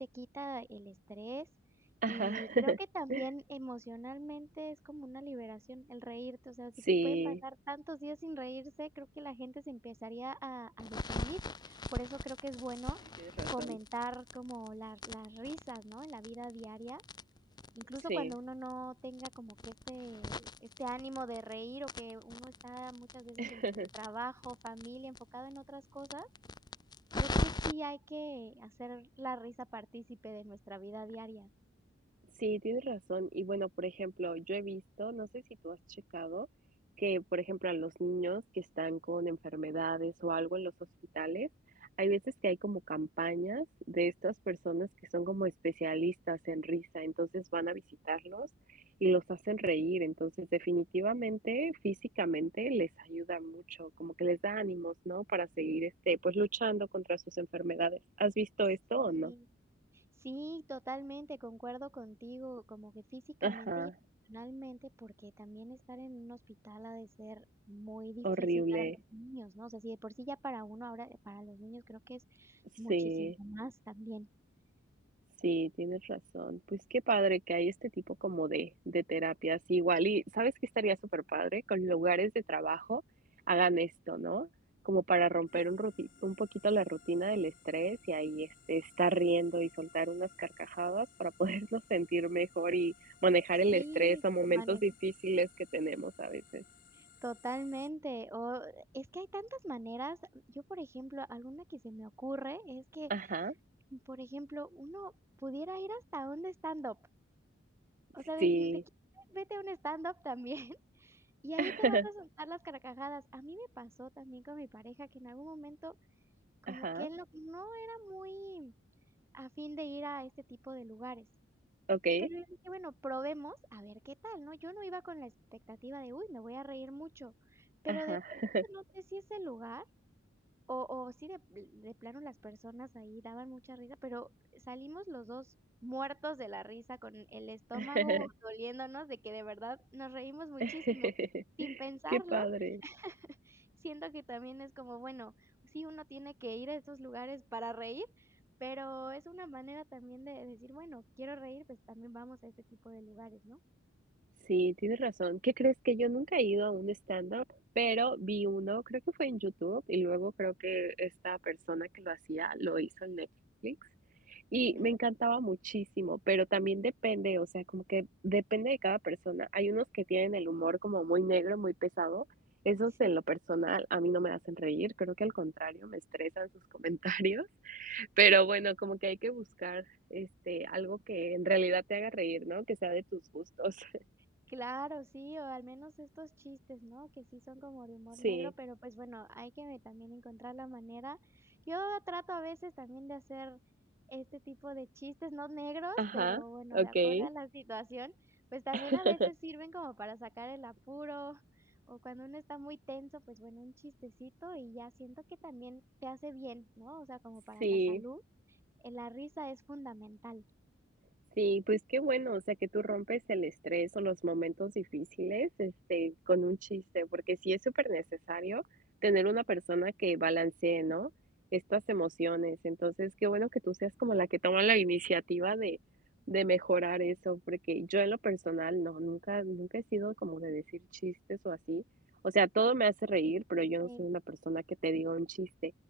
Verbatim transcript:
te quita el estrés Ajá. y creo que también emocionalmente es como una liberación el reírte, o sea, si se pueden Sí. pasar tantos días sin reírse, creo que la gente se empezaría a a deprimir. Por eso creo que es bueno Tienes razón. fomentar como las las risas, ¿no? En la vida diaria, incluso cuando Sí. uno no tenga como que este este ánimo de reír o que uno está muchas veces entre trabajo, familia, enfocado en otras cosas, creo que sí hay que hacer la risa partícipe de nuestra vida diaria. Sí, tienes razón. Y bueno, por ejemplo, yo he visto, no sé si tú has checado, que, por ejemplo, a los niños que están con enfermedades o algo en los hospitales, hay veces que hay como campañas de estas personas que son como especialistas en risa, entonces van a visitarlos y los hacen reír. Entonces, definitivamente, físicamente les ayuda mucho, como que les da ánimos, ¿no? Para seguir, este, pues luchando contra sus enfermedades. ¿Has visto esto o no? Sí. Sí, totalmente, concuerdo contigo, como que físicamente y Ajá. emocionalmente, porque también estar en un hospital ha de ser muy difícil para los Horrible. niños, ¿no? O sea, si de por sí ya para uno, ahora para los niños creo que es muchísimo Sí. más también. Sí, tienes razón. Pues qué padre que hay este tipo como de de terapias. Igual y, ¿sabes qué estaría superpadre? Con lugares de trabajo hagan esto, ¿no? Como para romper un ruti un poquito la rutina del estrés y ahí, este, estar riendo y soltar unas carcajadas para podernos sentir mejor y manejar el estrés Sí, o momentos maneja difíciles que tenemos a veces. totalmente. O es que hay tantas maneras. Yo, por ejemplo, alguna que se me ocurre es que, Ajá. por ejemplo, uno pudiera ir hasta un stand-up. O sea, de de Sí. que vete a un stand-up también, y ahí te vas a soltar las carcajadas. A mí me pasó también con mi pareja que en algún momento como que Ajá. él no no era muy afín de ir a este tipo de lugares. Okey. Pero yo dije: "Bueno, probemos a ver qué tal", ¿no? Yo no iba con la expectativa de: "Uy, me voy a reír mucho", pero de Ajá. pronto no sé si ese lugar o o sí de de plano las personas ahí daban mucha risa, pero salimos los dos muertos de la risa, con el estómago doliéndonos de que de verdad nos reímos muchísimo, sin Qué pensarlo. padre. Siento que también es como, bueno, sí, uno tiene que ir a esos lugares para reír, pero es una manera también de decir, bueno, quiero reír, pues también vamos a este tipo de lugares, ¿no? Sí, tienes razón. ¿Qué crees? Que yo nunca he ido a un stand-up, pero vi uno, creo que fue en YouTube, y luego creo que esta persona que lo hacía lo hizo en Netflix, y me Ujú. encantaba muchísimo, pero también depende, o sea, como que depende de cada persona. Hay unos que tienen el humor como muy negro, muy pesado. Esos en lo Sí. personal a mí no me hacen reír, creo que al contrario, me estresan sus comentarios. Pero bueno, como que hay que buscar, este, algo que en realidad te haga reír, ¿no? Que sea de tus gustos. Claro, sí, o al menos estos chistes, ¿no? Que sí son como de humor negro, Sí. pero pues bueno, hay que también encontrar la manera. Yo trato a veces también de hacer este tipo de chistes, no negros, Ajá, pero bueno, de acuerdo a okey. la situación, pues también a veces sirven como para sacar el apuro, o cuando uno está muy tenso, pues bueno, un chistecito y ya siento que también te hace bien, ¿no? O sea, como para la Sí. salud, eh, la risa es fundamental. Sí, pues qué bueno, o sea, que tú rompes el estrés o los momentos difíciles, este, con un chiste, porque sí es supernecesario tener una persona que balancee, ¿no? Estas emociones. Entonces, qué bueno que tú seas como la que toma la iniciativa de de mejorar eso, porque yo en lo personal no, nunca nunca he sido como de decir chistes o así. O sea, todo me hace reír, pero yo no soy Sí. una persona que te diga un chiste.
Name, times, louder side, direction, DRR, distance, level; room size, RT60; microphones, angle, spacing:
voice 1, 0.0-6.7 7.0-13.0 13.5-17.0 17.7-26.3 27.1-31.5 58.9-59.4 59.9-63.9 64.3-74.3 85.5-85.6 93.7-94.2 94.5-94.9 96.9-103.5 103.9-105.1 105.4-107.0 108.1-108.7 109.1-115.9 116.6-118.7 119.3-121.3 122.2-128.3 128.7-129.9 130.7-135.5 135.8-141.1 141.6-142.5 142.8-152.5 152.8-153.6 164.5-165.0 184.5-193.6 194.1-208.2 208.5-210.4 233.8-234.1, right 2 dB, 15° right, 0.5 m, -44 dB
voice 2, 2.0-2.8 3.1-3.2 6.9-7.4 13.2-13.7 18.1-18.3 23.4-23.9 32.4-35.8 36.1-36.5 37.0-40.7 41.1-41.5 42.0-44.9 45.1-48.5 49.0-59.3 63.4-63.9 68.2-68.9 72.9-73.4 75.4-83.0 83.5-84.5 84.8-92.9 93.2-96.6 103.1-103.5 108.4-108.8 111.6-112.1 116.7-117.1 121.9-122.3 127.9-128.6 137.7-138.3 140.6-141.7 142.1-142.8 154.5-157.4 157.8-163.3 163.6-163.8 164.3-172.2 172.6-176.5 176.7-179.8 180.1-183.9 188.2-188.5 196.0-196.4 196.7-197.3 198.9-199.3 207.6-208.0 211.4-218.6 219.0-221.1 221.5-225.8 226.3-230.6 231.0-231.8 232.2-235.7, right 3 dB, 40° right, 0.9 m, -32 dB
sound 1, 10.8-14.7 15.0-18.0 18.3-18.4 18.7-18.8 19.2-21.5 21.8-24.9 25.2-25.3 25.5-25.6 26.0-27.7, left 2 dB, 20° left, 1.0 m, -39 dB
sound 2, 85.5-97.9, left 8 dB, 45° left, 3.3 m, -61 dB
open air
head